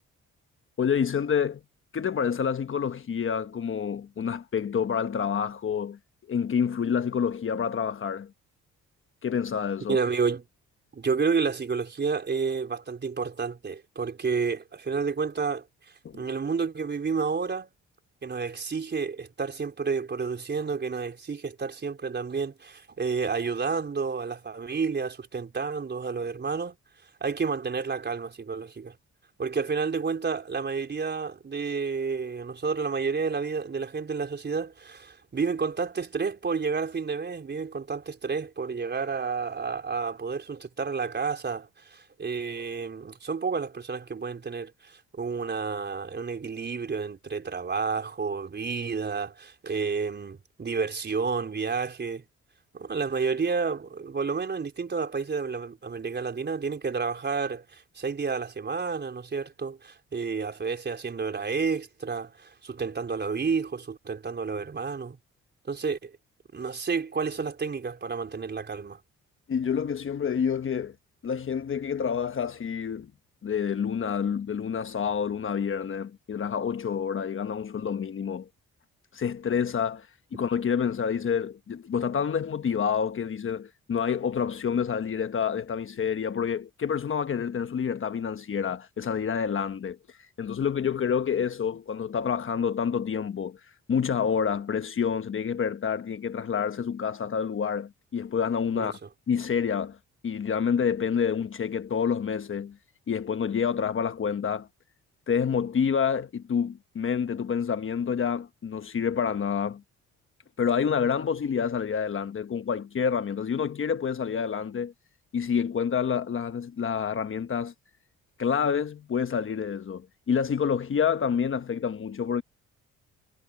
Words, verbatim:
Oye, Vicente, ¿qué te parece la psicología como un aspecto para el trabajo? ¿En qué influye la psicología para trabajar? ¿Qué pensás de Mira, eso? amigo, yo creo que la psicología es bastante importante porque al final de cuentas, en el mundo que vivimos ahora, que nos exige estar siempre produciendo, que nos exige estar siempre también eh, ayudando a la familia, sustentando a los hermanos, hay que mantener la calma psicológica. Porque al final de cuentas, la mayoría de nosotros, la mayoría de la vida de la gente en la sociedad, viven constante estrés por llegar a fin de mes, viven constante estrés por llegar a, a- a poder sustentar a la casa. Eh, son pocas las personas que pueden tener una, un equilibrio entre trabajo, vida, eh, diversión, viaje. ¿No? La mayoría, por lo menos en distintos países de la América Latina, tienen que trabajar seis días a la semana, ¿no es cierto? Eh, a veces haciendo hora extra, sustentando a los hijos, sustentando a los hermanos. Entonces, no sé cuáles son las técnicas para mantener la calma. Y yo lo que siempre digo es que la gente que trabaja así de luna, de luna a sábado, luna a viernes, y trabaja ocho horas y gana un sueldo mínimo, se estresa y cuando quiere pensar dice, tipo, está tan desmotivado que dice, no hay otra opción de salir de esta, de esta miseria, porque ¿qué persona va a querer tener su libertad financiera, de salir adelante? Entonces lo que yo creo que eso, cuando está trabajando tanto tiempo, muchas horas, presión, se tiene que despertar, tiene que trasladarse a su casa hasta el lugar y después gana una Eso. miseria y realmente depende de un cheque todos los meses y después no llega otra vez para las cuentas, te desmotiva y tu mente, tu pensamiento ya no sirve para nada. Pero hay una gran posibilidad de salir adelante con cualquier herramienta. Si uno quiere, puede salir adelante y si encuentra la- las las herramientas claves, puede salir de eso. Y la psicología también afecta mucho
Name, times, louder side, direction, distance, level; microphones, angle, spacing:
voice 1, 0.8-1.6 1.9-6.0 6.3-8.3 9.2-10.0 16.0-16.2 69.5-70.9 71.2-73.1 73.4-78.5 79.1-93.6 93.9-99.0 99.3-100.0 100.2-102.8 103.1-104.7 105.3-109.8 110.6-114.9 115.3-117.7 118.4-122.4, left 7 dB, 45° left, 1.2 m, -28 dB
voice 2, 9.9-10.4 10.9-15.7 16.1-17.7 18.2-26.8 27.2-29.0 29.4-52.2 52.7-65.2 65.7-66.1 66.5-69.0 98.8-98.9, right 5 dB, 35° right, 4.1 m, -30 dB
cardioid pair, 90°, 30 cm